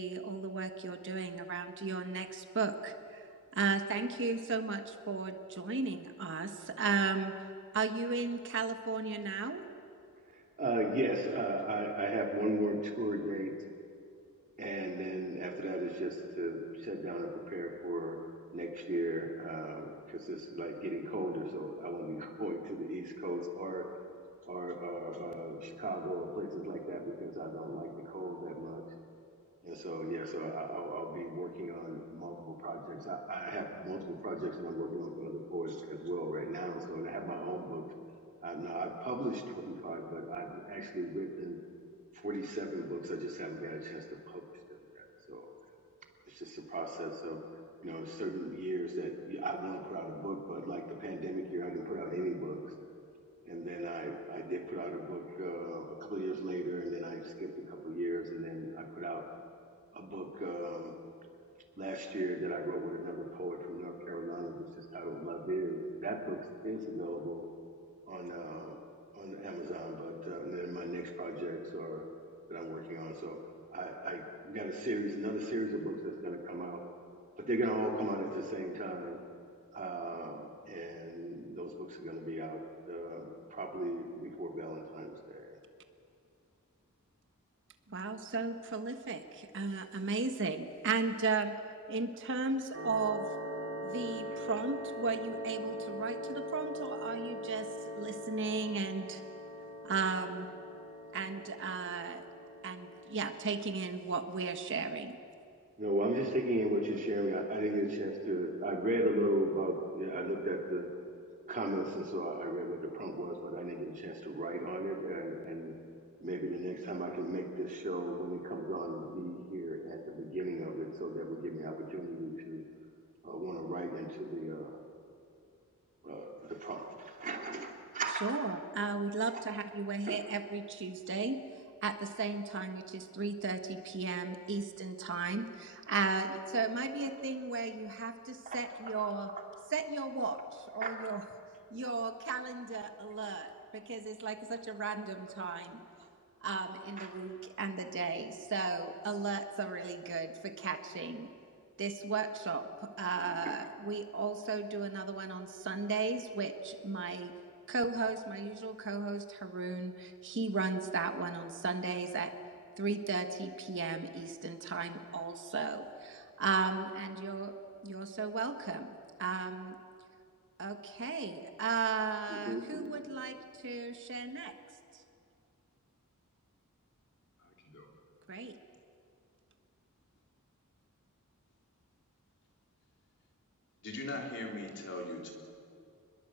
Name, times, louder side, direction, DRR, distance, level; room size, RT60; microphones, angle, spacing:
voice 1, 0.0-3.3 3.5-7.3 7.7-9.6 87.9-91.5 91.9-93.3 93.8-97.7 97.9-99.2 99.8-100.5 101.1-102.2 102.6-105.2 128.2-131.4 131.8-139.3 139.7-141.2 141.7-145.8 146.4-151.3 151.8-152.7 153.0-157.3 157.7-162.3 162.8-167.5 167.8-169.7 170.6-174.5 178.3-178.5, right 4 dB, 55° right, 7 dB, 1.5 m, -35 dB
voice 2, 10.3-13.5 14.6-18.2 18.5-23.9 24.4-28.8 29.6-37.8 38.4-41.6 42.1-44.4 44.9-45.5 46.3-47.4 47.8-52.7 53.4-59.2 59.9-60.9 61.8-67.5 68.1-68.8 69.1-72.0 72.5-73.4 73.7-76.8 77.4-79.2 79.7-85.6 105.8-110.9 111.5-115.7 116.2-122.6 123.2-124.8 126.0-128.2 129.3-129.4 130.0-130.2 138.4-139.0 139.3-139.4 140.8-140.9 143.2-143.3 147.0-147.1 153.2-153.5 172.3-172.9, right 1 dB, 35° right, 2 dB, 2.9 m, -37 dB
sound 1, 92.7-103.6, equal, 80° right, 5.3 m, -42 dB
voice 3, 177.4-177.9 183.8-185.3, left 2 dB, 55° left, 1 dB, 3.8 m, -40 dB
28.5 x 21.5 x 7.8 m, 2.4 s
head